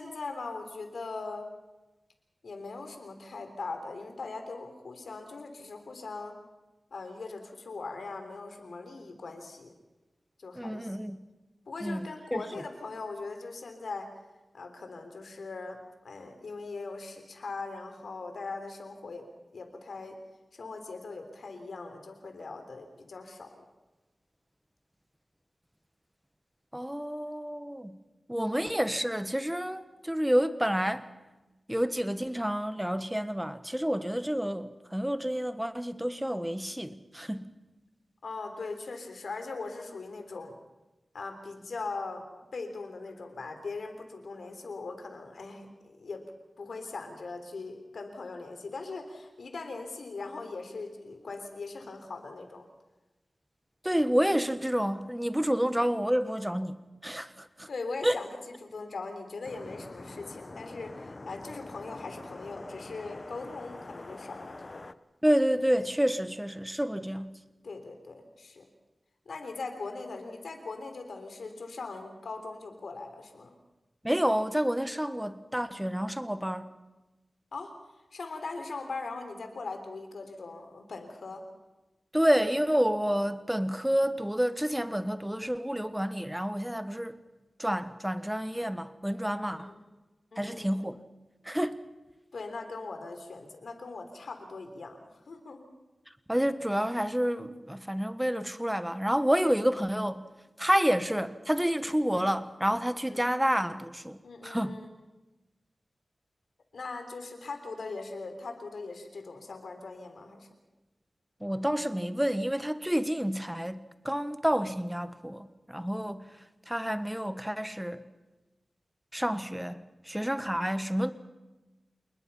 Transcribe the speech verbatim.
现在吧，我觉得也没有什么太大的，因为大家都互相就是只是互相呃约着出去玩儿呀，没有什么利益关系，就还嗯行。嗯不过就是嗯嗯，跟国内的确实，朋友，我觉得就现在呃可能就是哎，因为也有时差，然后大家的生活也也不太，生活节奏也不太一样了，就会聊的比较少了。哦，我们也是，其实就是有本来有几个经常聊天的吧，其实我觉得这个朋友之间的关系都需要维系的。哦，对，确实是，而且我是属于那种啊比较被动的那种吧，别人不主动联系我，我可能哎也不不会想着去跟朋友联系，但是一旦联系，然后也是关系也是很好的那种。对，我也是这种，你不主动找我，我也不会找你。对，我也想不起主动找你，觉得也没什么事情，但是啊、就是朋友还是朋友，只是沟通可能就少了。对对对，确实确实是会这样子。对对对，是。那你在国内的，你在国内就等于是就上完高中就过来了，是吗？没有，在国内上过大学，然后上过班儿。哦，上过大学上过班儿然后你再过来读一个这种本科。对，因为我本科读的，之前本科读的是物流管理，然后我现在不是转转专业嘛，文转嘛，嗯还是挺嗯，火的。对，那跟我的选择，那跟我的差不多一样。而且主要还是反正为了出来吧。然后我有一个朋友，他也是，他最近出国了，然后他去加拿嗯大读书。嗯嗯嗯，那就是他读的也是他读的也是这种相关专业吗？还是？我倒是没问，因为他最近才刚到新加坡，然后他还没有开始上学，学生卡什么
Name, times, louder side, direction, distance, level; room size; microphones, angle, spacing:
voice 1, 0.0-1.5 2.4-6.4 6.9-9.7 10.4-10.9 11.7-14.1 14.5-19.3 19.5-20.2 20.5-23.5 28.6-28.7 38.2-40.5 41.1-42.3 42.5-46.3 46.6-52.7 55.6-55.8 57.7-64.8 67.6-68.6 69.3-73.5 77.5-77.7 78.1-81.4 89.4-89.8 90.3-90.7 92.3-95.7 103.1-103.2 104.2-104.9 106.7-110.5 120.7-120.8, left 3 dB, 85° left, 3.6 m, -40 dB
voice 2, 10.5-11.2 11.8-12.4 26.7-28.0 28.3-31.1 31.7-37.5 53.8-57.7 58.0-58.2 65.2-67.4 74.0-76.7 82.1-87.2 87.6-89.7 90.4-91.0 91.4-91.8 96.3-100.3 100.6-104.2 104.4-104.8 111.4-116.3 116.7-118.0 119.1-121.1, equal, 5° right, 1.4 m, -29 dB
sound 1, 59.4-64.9, left 2 dB, 35° left, 0.9 m, -45 dB
28.0 x 20.5 x 5.7 m
wide cardioid pair, 80°, 0 cm